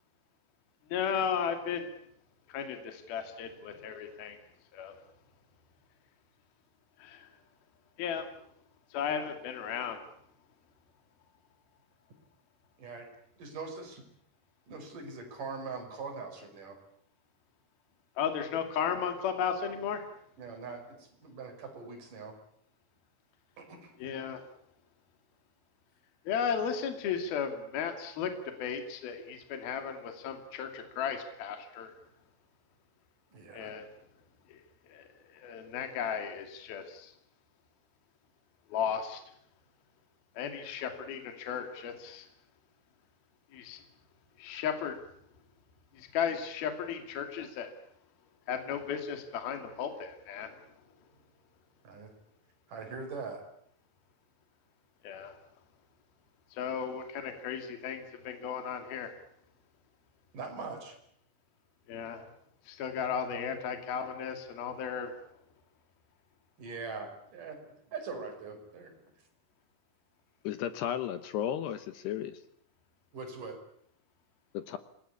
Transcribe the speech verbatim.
No, I've been kind of disgusted with everything, so. Yeah, so I haven't been around. Yeah, there's no such, no such thing as a Carmount Clubhouse right now. Oh, there's no Carmount Clubhouse anymore? No, not, it's been a couple of weeks now. Yeah. Yeah, I listened to some Matt Slick debates that he's been having with some Church of Christ pastor. Yeah. And, and that guy is just lost. And he's shepherding a church. That's, he's shepherd, these guys shepherding churches that have no business behind the pulpit, man. I, I hear that. Yeah. So what kind of crazy things have been going on here? Not much. Yeah. Still got all the anti-Calvinists and all their... Yeah. Yeah. That's all right, though. They're... Is that title a troll or is it serious? What's what? The t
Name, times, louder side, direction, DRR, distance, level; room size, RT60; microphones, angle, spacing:
voice 1, 0.9-1.9 2.5-4.4 4.7-5.0 7.0-7.3 8.0-8.3 8.9-10.0 18.2-20.1 24.0-24.4 26.3-31.9 33.5-33.9 34.5-34.6 34.9-37.1 38.7-39.2 40.4-42.3 43.5-43.8 44.4-45.0 45.9-47.7 48.5-50.6 55.0-55.4 56.5-59.2 61.9-62.3 62.7-65.1, left 7 dB, 55° left, 6 dB, 3.9 m, -35 dB
voice 2, 13.4-14.0 14.7-16.8 20.4-22.4 23.6-23.9 33.3-33.7 51.8-52.1 52.7-53.4 60.3-61.0 66.6-67.6 67.9-68.9 73.1-73.6, right 4 dB, 40° right, 3 dB, 6.8 m, -42 dB
voice 3, 70.4-72.4 74.5-74.8, left 10 dB, 70° left, 11 dB, 2.7 m, -34 dB
27.0 x 20.5 x 8.4 m, 0.69 s
omnidirectional pair, 5.9 m